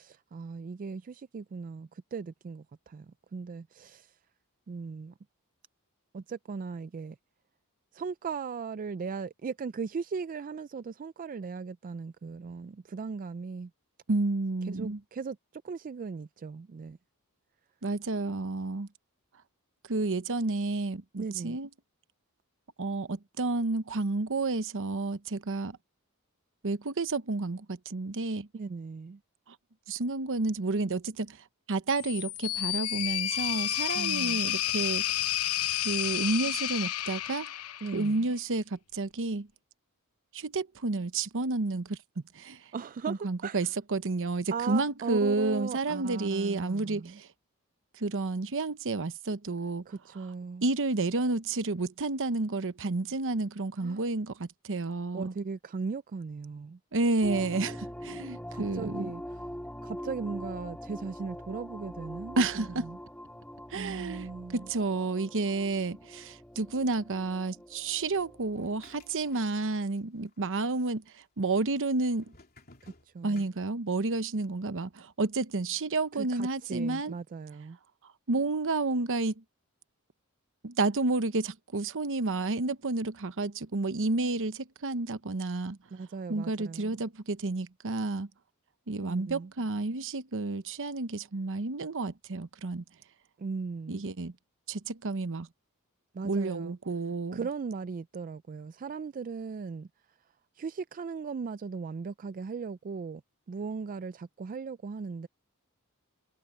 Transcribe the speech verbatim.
'아 이게 휴식이구나.' 그때 느낀 것 같아요. 근데 음 어쨌거나 이게 성과를 내야 약간 그 휴식을 하면서도 성과를 내야겠다는 그런 부담감이 음. 계속해서 쪼끔씩은 있죠. 네. 맞아요. 그 예전에 네네. 뭐지? 어 어떤 광고에서 제가 외국에서 본 광고 같은데 네네. 무슨 광고였는지 모르겠는데 어쨌든 바다를 이렇게 바라보면서 사람이 음. 이렇게 그 음료수를 먹다가 그 네. 음료수에 갑자기 휴대폰을 집어넣는 그런 그런 광고가 있었거든요. 이제 아 그만큼 어 사람들이 아무리 아. 그런 휴양지에 왔어도 그쵸. 일을 내려놓지를 못한다는 거를 반증하는 그런 광고인 것 와 같아요. 되게 강력하네요. 예. 그 갑자기, 갑자기 뭔가 제 자신을 돌아보게 되는 그런 음. 그쵸. 이게 누구나가 쉬려고 하지만 마음은 머리로는 그쵸. 아닌가요? 머리가 쉬는 건가? 막 어쨌든 그 쉬려고는 같이 하지만 맞아요. 뭔가, 뭔가 이 나도 모르게 자꾸 손이 막 핸드폰으로 가 가지고 뭐 이메일을 체크한다거나 맞아요, 뭔가를 맞아요. 들여다보게 되니까 이 음. 완벽한 휴식을 취하는 게 정말 힘든 것 같아요. 그런 음. 이게 죄책감이 막 맞아요. 몰려오고. 그런 말이 있더라고요. 사람들은 휴식하는 것마저도 완벽하게 하려고 무언가를 자꾸 하려고 하는데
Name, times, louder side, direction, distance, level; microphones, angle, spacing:
voice 1, 0.0-4.2 4.7-5.1 6.1-7.2 7.9-13.7 14.7-15.4 15.6-17.0 21.2-21.6 28.5-29.2 34.0-34.4 37.8-38.3 42.7-43.7 44.5-47.2 49.9-50.7 53.8-54.0 55.1-56.8 58.5-59.5 59.8-63.0 63.7-64.7 72.8-73.4 76.1-77.8 85.9-87.0 89.0-89.5 93.4-94.0 96.1-96.8 97.3-99.9 100.6-103.2 103.5-105.3, right 5 dB, 35° right, 0.3 m, -38 dB
voice 2, 14.1-15.0 17.8-18.9 19.9-21.7 22.8-25.8 26.6-28.5 29.5-29.6 29.9-35.3 35.8-37.5 37.9-39.5 40.3-42.0 42.3-42.7 43.1-47.3 48.0-49.9 50.6-55.3 56.9-59.1 62.4-62.9 63.7-72.3 73.2-77.2 78.3-79.4 80.6-85.8 86.3-88.3 88.9-92.8 93.9-94.3 94.7-95.5 96.2-97.4, right 3 dB, 60° right, 0.9 m, -31 dB
sound 1, 32.0-38.2, left 13 dB, 75° left, 0.8 m, -31 dB
sound 2, 57.2-69.3, equal, 5° left, 3.3 m, -43 dB
sound 3, 68.5-70.0 70.3-71.0 71.6-74.1, left 3 dB, 45° left, 3.2 m, -58 dB
head